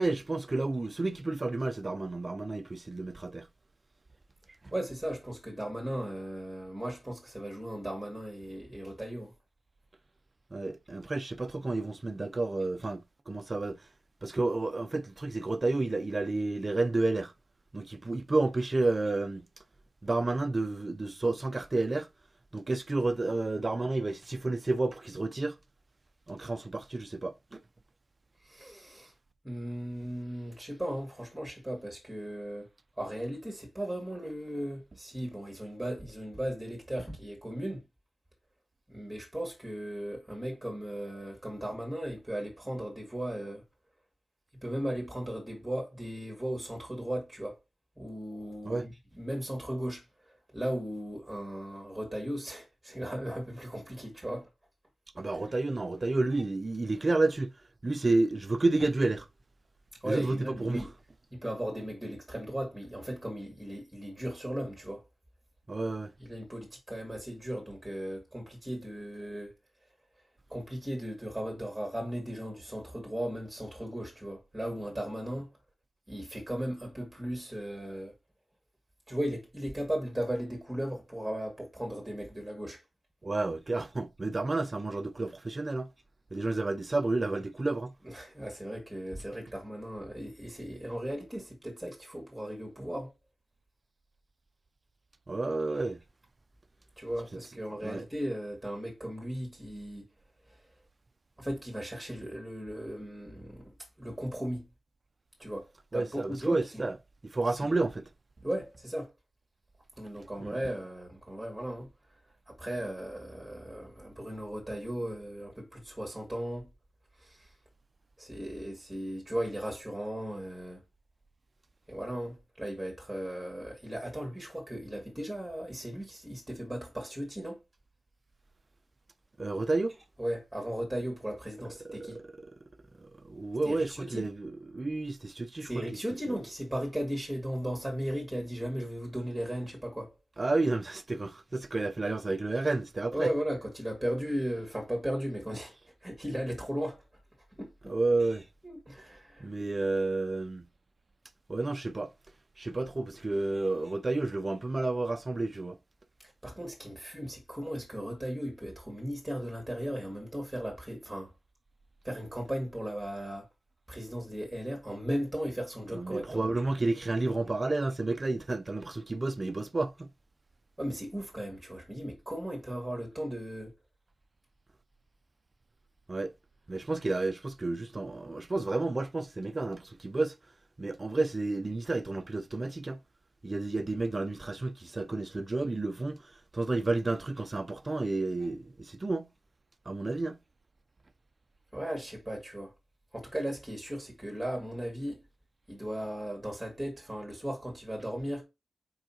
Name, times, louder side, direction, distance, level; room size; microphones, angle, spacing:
voice 1, 0.0-3.5 10.5-13.8 14.2-17.3 17.7-19.5 20.0-22.1 22.5-25.6 26.3-27.6 48.6-48.9 55.2-57.5 57.8-59.3 60.0-60.8 65.7-66.1 83.2-85.9 86.3-87.9 95.3-96.0 97.8-98.0 105.9-106.9 107.2-108.1 110.4-110.6 129.4-130.0 131.8-132.5 133.0-135.7 140.4-143.3 147.9-148.4 149.4-150.7 151.5-152.1 152.6-155.8 165.9-170.1 176.1-176.3 176.7-180.3 180.8-183.0 183.4-186.2 186.5-189.3 189.9-190.4, right 2 dB, 30° right, 0.6 m, -31 dB
voice 2, 4.7-9.3 28.4-29.1 29.4-32.7 33.0-37.8 38.9-43.6 44.6-47.6 48.0-54.5 55.1-55.2 60.0-60.9 61.3-65.0 66.2-69.5 70.5-75.5 76.1-78.1 79.1-82.8 88.0-93.1 97.0-100.1 101.4-104.7 105.4-106.8 107.5-107.7 108.4-109.1 110.0-111.9 112.5-116.7 117.2-117.5 118.2-120.8 121.9-127.6 130.2-132.2 133.6-134.2 135.6-140.1 143.1-145.7 146.0-147.0 147.6-147.9 148.6-149.5 153.5-153.7 156.2-161.3 162.0-163.5 163.9-166.5 170.8-173.7 191.7-192.7 193.1-195.2 195.7-198.4, equal, 5° right, 2.1 m, -36 dB
5.4 x 4.8 x 4.4 m
wide cardioid pair, 120°, 0 cm